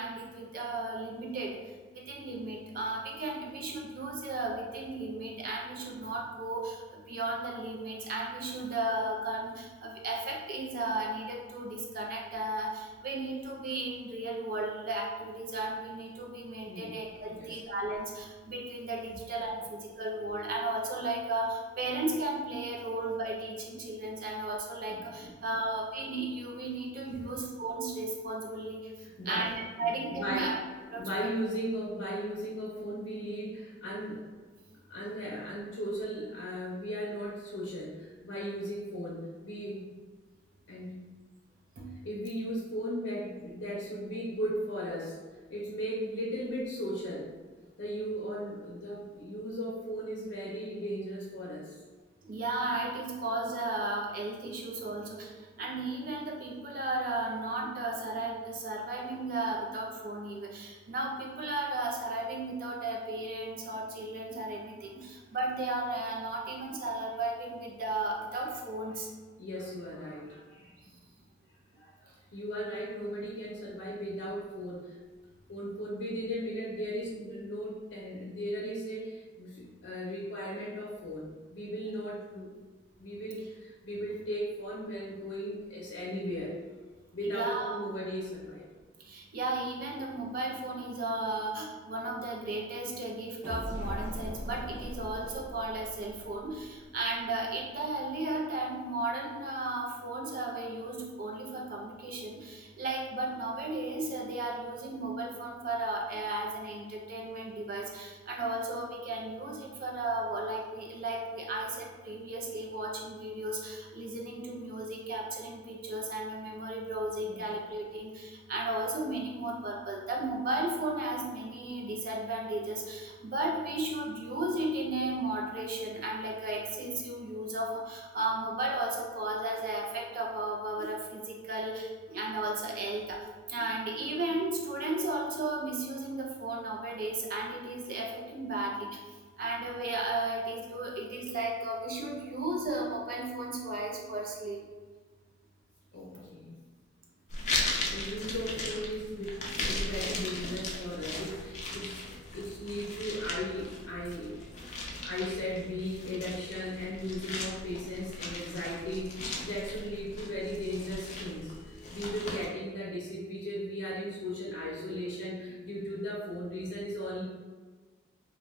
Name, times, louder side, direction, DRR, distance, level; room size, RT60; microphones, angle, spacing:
voice 1, 0.0-1.6 1.9-28.9 29.2-30.6 30.9-31.3 41.8-41.9 52.2-69.1 87.3-87.8 89.0-139.0 139.4-144.6, right 2 dB, 50° right, -1 dB, 0.5 m, -35 dB
voice 2, 24.9-25.3 27.1-27.2 29.2-29.5 29.8-30.5 30.9-34.2 34.9-39.9 40.7-41.0 42.0-45.2 45.5-47.3 47.8-51.8 69.4-70.8 71.8-75.0 75.5-82.5 83.0-86.5 87.1-88.6 117.2-117.4 145.9-146.6 147.8-154.4 155.0-167.2, equal, 90° left, -5 dB, 0.5 m, -37 dB
sound 1, 93.4-97.1, equal, 15° right, 0.7 m, -40 dB
sound 2, 147.3-162.5, left 2 dB, 40° left, 0.3 m, -38 dB
2.5 x 2.2 x 3.1 m, 1.4 s
head